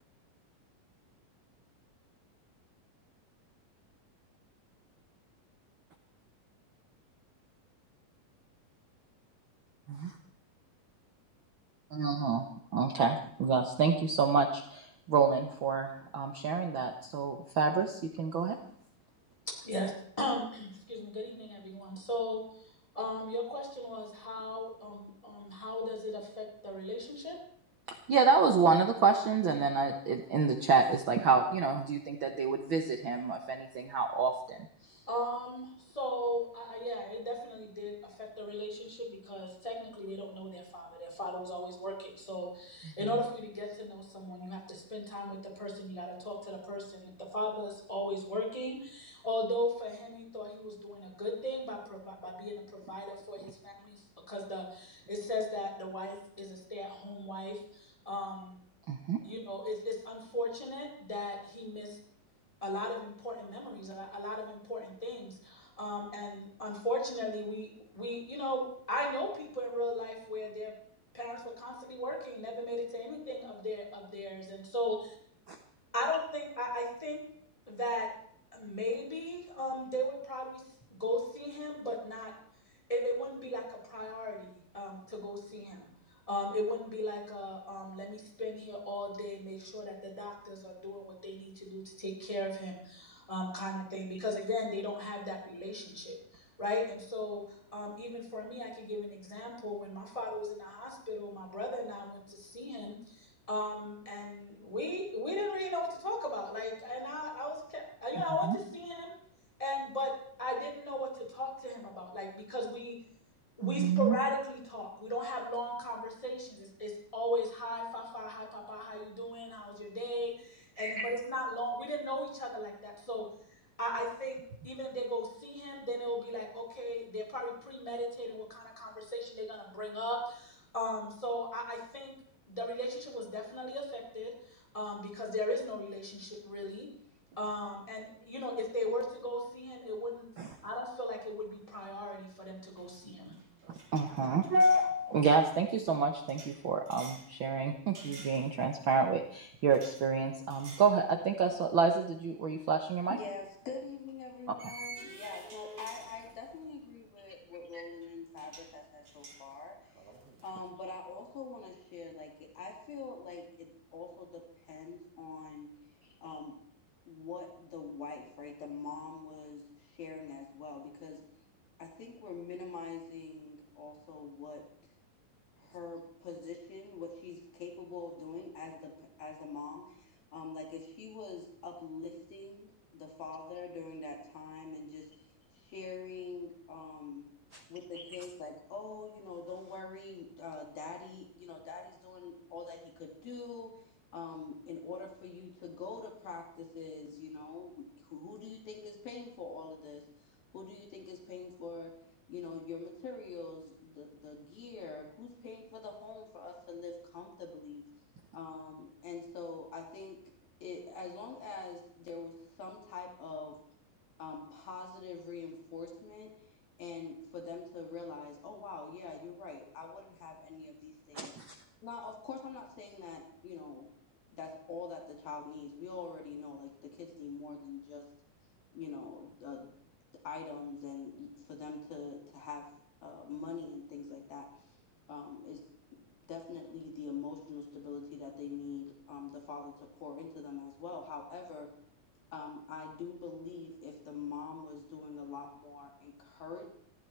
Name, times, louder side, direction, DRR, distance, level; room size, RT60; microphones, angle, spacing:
voice 1, 11.9-12.4 12.7-18.6 27.9-34.7 58.9-59.2 75.5-75.6 108.5-108.6 113.6-114.1 120.8-121.1 140.4-140.5 143.7-153.2 221.1-221.6, right 4 dB, 85° right, 5 dB, 1.1 m, -28 dB
voice 2, 19.5-19.9 20.2-27.4 35.1-58.6 59.2-62.0 62.6-70.7 71.1-75.1 75.9-77.2 77.7-78.1 78.5-80.6 80.9-82.3 82.9-85.9 86.3-97.4 97.7-109.1 109.6-110.1 110.4-113.0 113.6-123.3 123.8-124.4 124.6-132.1 132.5-136.9 137.4-140.3 140.6-143.3, left 1 dB, 10° left, -1 dB, 4.2 m, -37 dB
sound 1, 142.8-143.0 143.3-144.9 146.3-147.3 148.0-148.8 149.7-150.0 150.5-151.0 151.4-151.6 153.1-153.2 154.6-156.7 158.0-158.1 158.4-158.7 159.1-160.5, right 3 dB, 45° right, 3.5 m, -50 dB
voice 3, 153.1-160.1 160.4-165.7 166.2-166.6 167.1-171.2 171.8-174.6 175.6-185.1 185.5-187.3 187.7-193.7 194.1-200.0 200.5-201.9 202.3-207.8 208.3-210.2 210.6-213.6 214.2-216.3 216.8-221.4 221.8-223.9 224.3-228.0 228.7-229.7 230.2-232.6 233.0-234.7 235.1-235.6 235.9-236.0 236.3-241.7 242.3-246.7, left 5 dB, 80° left, 1 dB, 4.9 m, -45 dB
20.0 x 15.0 x 4.6 m, 0.63 s
omnidirectional pair, 4.1 m